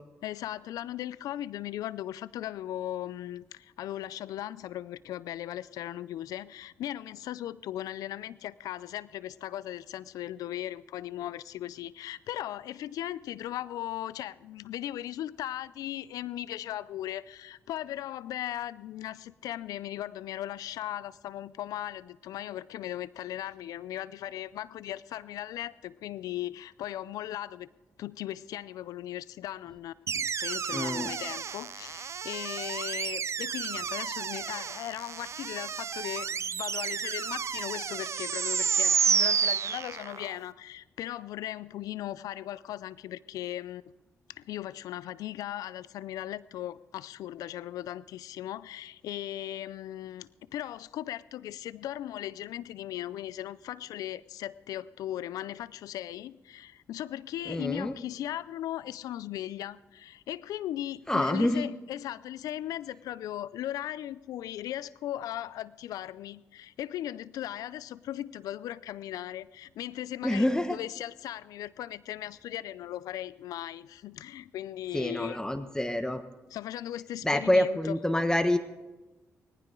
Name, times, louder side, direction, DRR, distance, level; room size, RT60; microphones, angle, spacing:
voice 1, 0.2-27.7 28.0-43.8 44.3-75.4 76.5-78.0, left 12 dB, 85° left, 18 dB, 0.4 m, -38 dB
sound 1, 30.1-40.4, right 7 dB, 50° right, 0.4 m, -31 dB
voice 2, 30.7-31.1 57.5-57.9 61.1-61.6 70.2-70.8 74.9-76.2 77.2-78.6, left 1 dB, 10° left, 8 dB, 1.2 m, -27 dB
18.5 x 15.0 x 3.8 m, 1.1 s
supercardioid pair, 50°, 6 cm